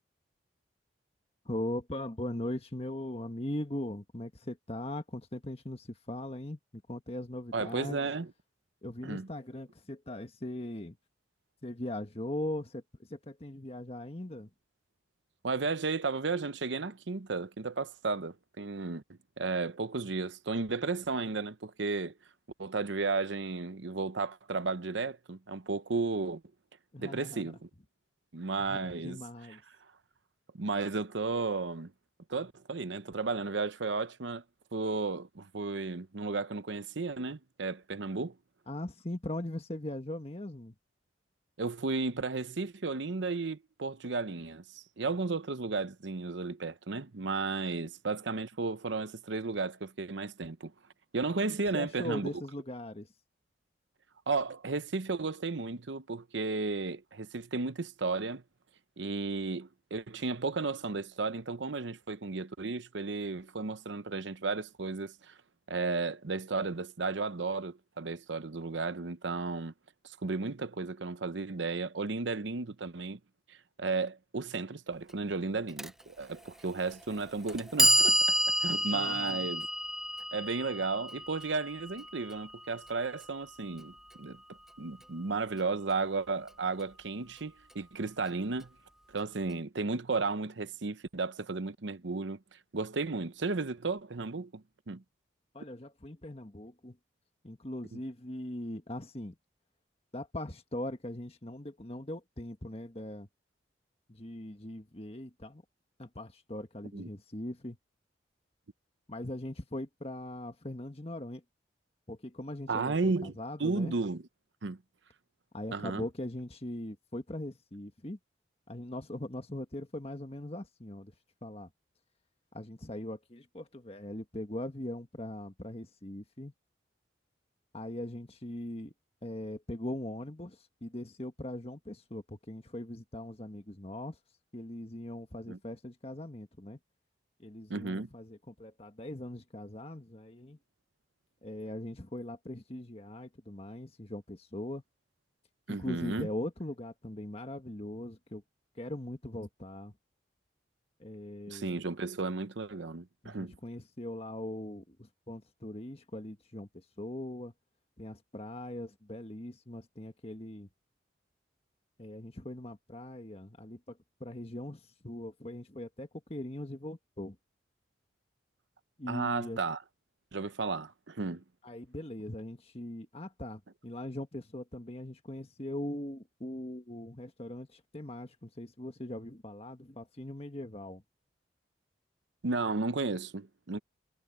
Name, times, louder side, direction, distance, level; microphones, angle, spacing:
voice 1, 1.4-8.1 8.8-11.0 11.6-14.5 26.9-27.5 28.6-29.6 38.7-40.7 47.8-47.9 51.7-53.1 78.9-79.5 95.5-97.0 97.4-99.4 100.1-103.3 104.1-105.6 106.0-107.8 109.1-111.4 112.1-113.9 115.5-118.2 118.7-121.1 121.4-121.7 122.5-126.5 127.7-128.9 129.2-134.2 134.5-136.8 137.4-140.6 141.4-144.8 145.7-148.4 148.7-149.9 151.0-151.8 153.2-157.5 158.0-160.7 162.0-167.4 169.0-169.6 171.6-181.0, left 1 dB, 30° left, 1.5 m, -40 dB
voice 2, 7.5-8.3 9.0-9.3 15.4-22.1 22.6-26.4 27.0-27.6 28.3-29.2 30.6-31.9 32.3-34.4 34.7-38.3 41.6-50.7 51.1-52.3 54.3-58.4 59.0-65.3 65.7-69.7 70.2-73.2 73.5-78.4 78.6-79.7 80.3-84.4 84.8-88.7 89.1-92.4 92.7-95.0 106.9-107.1 112.7-113.3 113.6-114.2 114.6-114.8 115.7-116.0 135.5-135.6 137.7-138.1 145.7-146.3 151.5-153.5 169.1-169.8 170.3-171.4 182.4-183.8, right 3 dB, 75° right, 0.8 m, -34 dB
Clock, 75.8-75.9 76.9-77.0 77.5-83.5, right 1 dB, ahead, 0.3 m, -30 dB
head